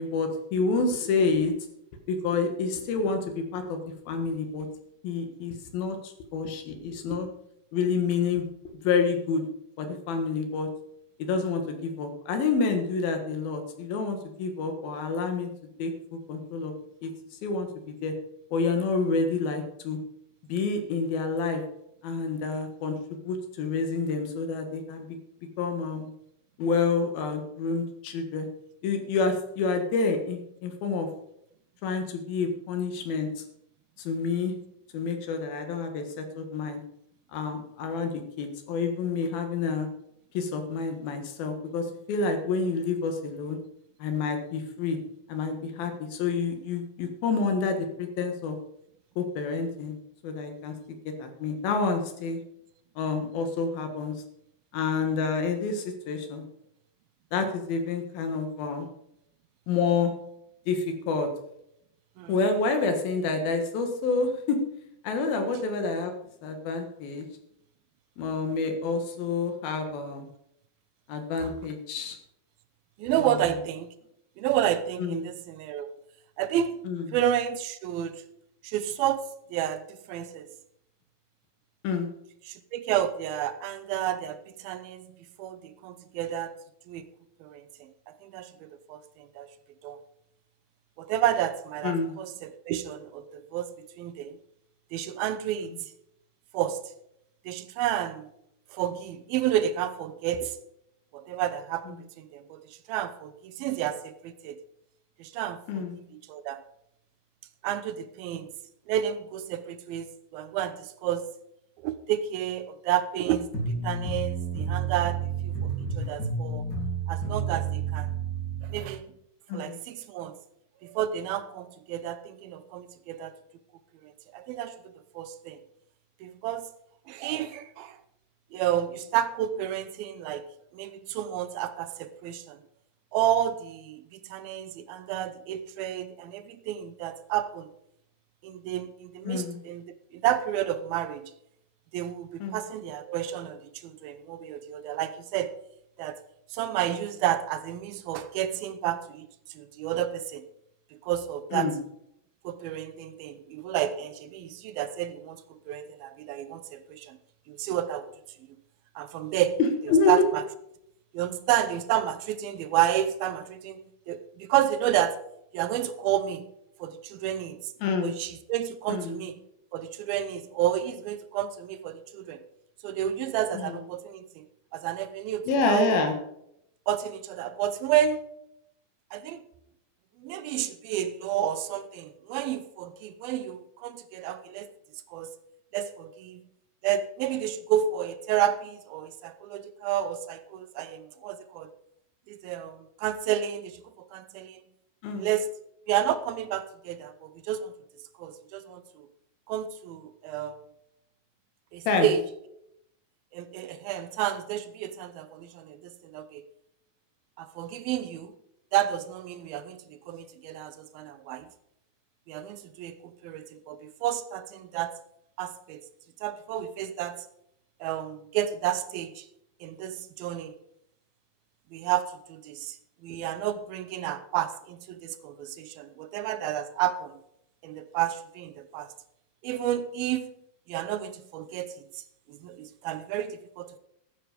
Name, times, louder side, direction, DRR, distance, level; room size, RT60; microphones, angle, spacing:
voice 1, 0.0-1.5 2.1-4.7 5.0-7.3 7.7-8.4 8.8-9.4 9.8-10.7 11.2-15.5 15.8-16.7 17.0-17.1 17.4-18.1 18.5-20.0 20.5-21.6 22.0-25.1 25.6-26.1 26.6-28.5 28.8-31.1 31.8-33.4 34.0-34.5 34.9-36.8 37.3-39.9 40.4-43.6 44.0-45.0 45.3-48.6 49.2-50.0 50.2-52.4 53.0-54.2 54.7-56.5 57.3-58.9 59.7-60.1 60.7-61.3 62.3-64.6 65.0-66.2 66.4-67.3 68.2-70.3 71.1-72.2 73.2-73.3 75.0-75.3 76.9-77.1 81.8-82.1 91.8-92.1 95.7-95.8 105.7-106.1 119.5-119.8 139.3-139.6 142.4-142.6 151.5-151.7 159.9-160.1 167.8-168.2 168.9-169.2 173.5-173.8 175.5-176.2 195.0-195.3 201.9-202.1, left 4 dB, 75° left, 6 dB, 3.4 m, -28 dB
voice 2, 73.0-73.9 74.4-75.9 76.4-76.8 77.1-78.2 78.6-79.2 79.5-80.5 82.5-86.6 86.9-87.1 87.4-89.5 89.8-90.0 91.0-94.4 94.9-95.8 96.5-96.8 97.5-98.3 98.7-100.6 101.1-104.6 105.2-105.8 106.1-106.6 107.6-108.5 108.9-111.3 111.8-116.7 117.1-118.1 118.7-119.1 119.5-120.4 120.8-123.4 124.0-125.6 126.2-126.7 127.1-128.0 128.5-130.4 130.7-132.6 133.1-137.7 138.4-141.3 141.9-145.5 146.0-146.2 146.5-149.3 149.5-150.5 150.9-151.7 152.4-157.2 157.5-158.0 159.0-159.6 160.1-160.4 161.1-165.2 165.5-166.5 166.8-167.7 168.0-169.4 169.7-172.4 172.8-174.5 174.7-175.9 176.9-178.2 179.1-179.5 180.2-184.7 185.1-185.4 185.7-186.4 186.8-191.7 192.3-194.6 195.2-195.5 195.9-197.7 198.2-199.1 199.5-200.6 201.7-202.2 203.3-206.4 207.4-208.3 208.7-211.5 212.3-215.0 215.4-215.9 216.2-217.3 217.8-219.3 219.6-220.6 221.7-222.8 223.0-227.2 227.6-228.9 229.4-230.4 230.7-232.0 232.3-233.8, right 11 dB, 80° right, 11 dB, 2.6 m, -30 dB
sound 1, 113.5-118.9, right 5 dB, 25° left, 5.0 m, -30 dB
13.0 x 9.3 x 5.1 m, 0.77 s
omnidirectional pair, 4.4 m